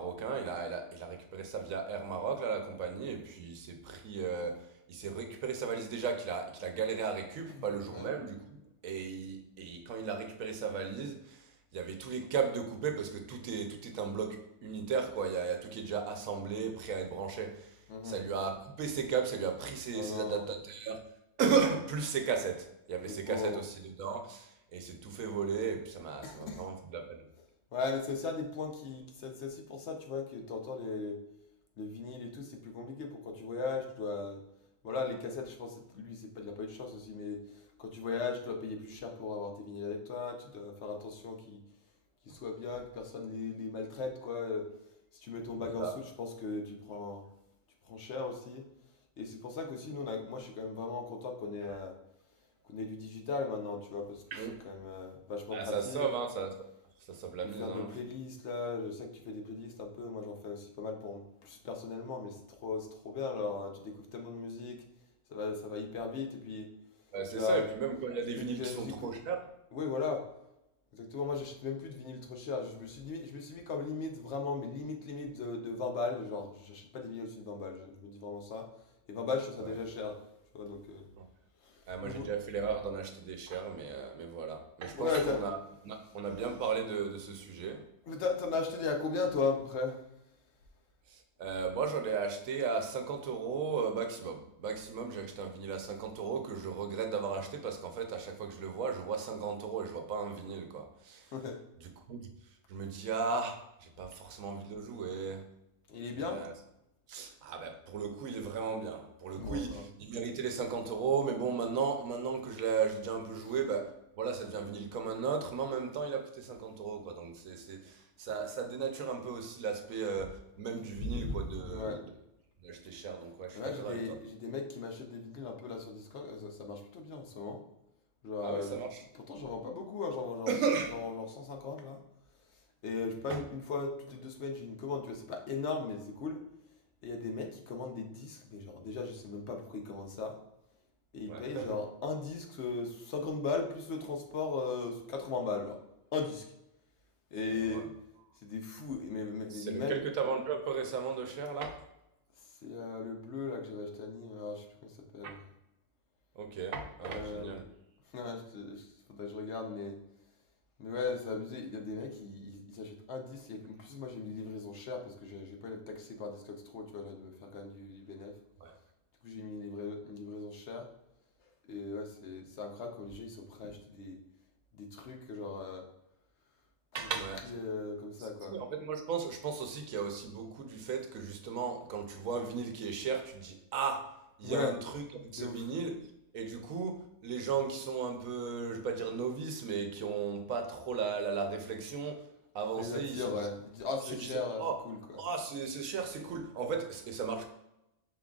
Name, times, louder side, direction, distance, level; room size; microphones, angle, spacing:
voice 1, 0.0-17.8 18.0-21.0 21.4-27.3 45.6-45.9 54.3-54.6 55.5-56.5 57.0-57.9 67.1-69.5 79.6-79.7 81.2-81.3 81.9-85.6 85.8-87.9 91.1-101.3 101.8-102.3 102.7-105.5 106.1-106.5 107.1-122.0 122.6-124.2 128.4-129.0 130.5-131.0 133.3-133.4 141.3-141.8 147.5-147.9 149.5-151.8 155.2-155.4 156.4-157.6 168.6-168.8 176.9-177.4 178.2-184.1 184.4-186.0 186.3-192.3 192.5-193.5 194.0-194.8 195.1-197.5, right 6 dB, 85° right, 1.1 m, -36 dB
voice 2, 17.9-18.2 19.9-20.5 23.0-23.6 26.2-26.6 27.7-31.2 31.8-34.4 34.8-41.6 42.3-44.7 45.2-47.2 47.9-48.7 49.2-51.9 52.7-54.2 54.6-56.1 57.6-64.8 65.3-66.7 67.3-67.7 68.4-69.1 69.7-70.2 70.9-78.7 79.1-80.2 80.5-81.0 81.6-82.3 84.9-85.4 88.1-90.0 101.3-101.6 105.9-106.4 109.4-109.8 121.0-121.4 121.6-122.0 123.5-127.6 128.2-128.7 129.3-130.5 130.9-132.0 132.8-136.4 137.0-140.4 141.1-145.8 146.1-146.4 147.3-147.9 148.4-150.0 152.6-155.4 157.1-157.6 158.1-160.0 160.8-168.3 169.2-170.8 171.7-174.2 174.7-175.8 177.0-177.1 177.5-178.5 184.4-184.7 185.3-185.7 192.8-195.2, left 4 dB, 65° left, 0.9 m, -38 dB
5.2 x 3.6 x 2.3 m
omnidirectional pair, 1.4 m